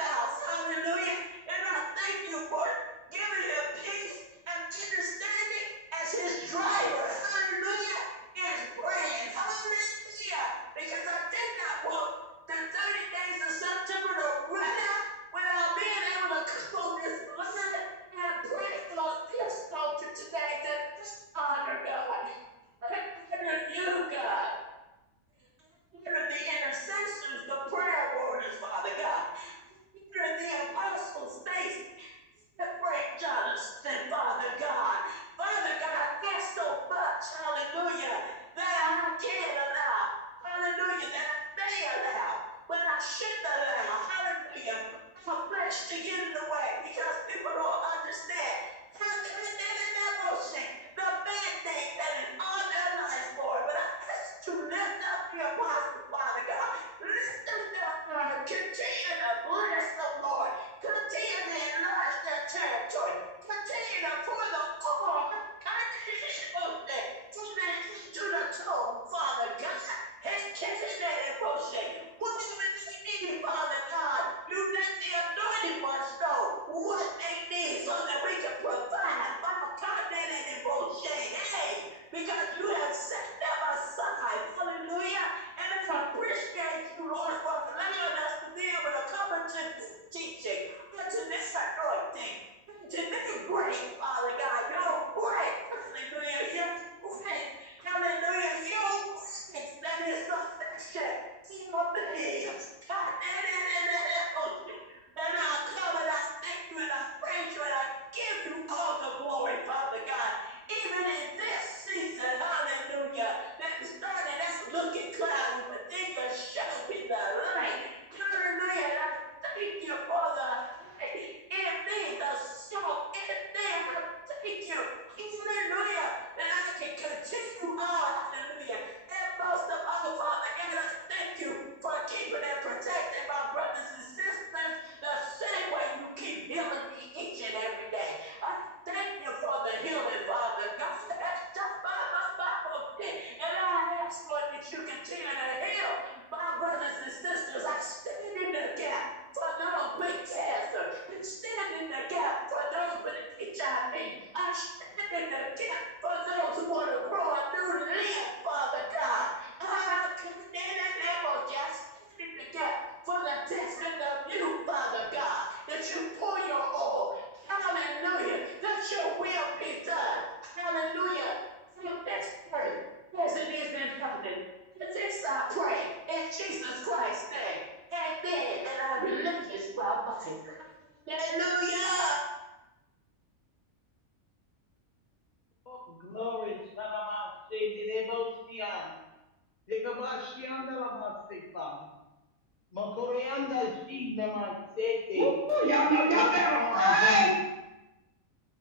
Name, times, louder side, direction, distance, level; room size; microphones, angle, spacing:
voice 1, 0.0-2.8 3.1-4.2 4.5-5.6 5.9-8.0 8.3-12.1 12.5-15.0 15.3-17.8 18.1-22.4 22.8-24.5 25.9-29.5 30.1-32.1 32.6-40.1 40.4-42.4 42.7-44.8 45.1-55.8 56.1-63.1 63.4-67.0 67.3-92.3 92.7-101.1 101.4-107.9 108.1-124.0 124.3-131.5 131.8-149.0 149.3-154.7 155.1-161.8 162.2-162.7 163.1-171.3 171.8-172.7 173.1-174.4 174.7-177.6 177.9-180.6 181.1-182.2, right 1 dB, 60° right, 0.9 m, -33 dB
voice 2, 185.7-188.9 189.7-191.8 192.7-195.3 196.1-197.3, left 3 dB, 55° left, 0.5 m, -34 dB
voice 3, 195.1-197.3, equal, 30° right, 1.3 m, -24 dB
4.8 x 3.5 x 3.0 m
omnidirectional pair, 1.5 m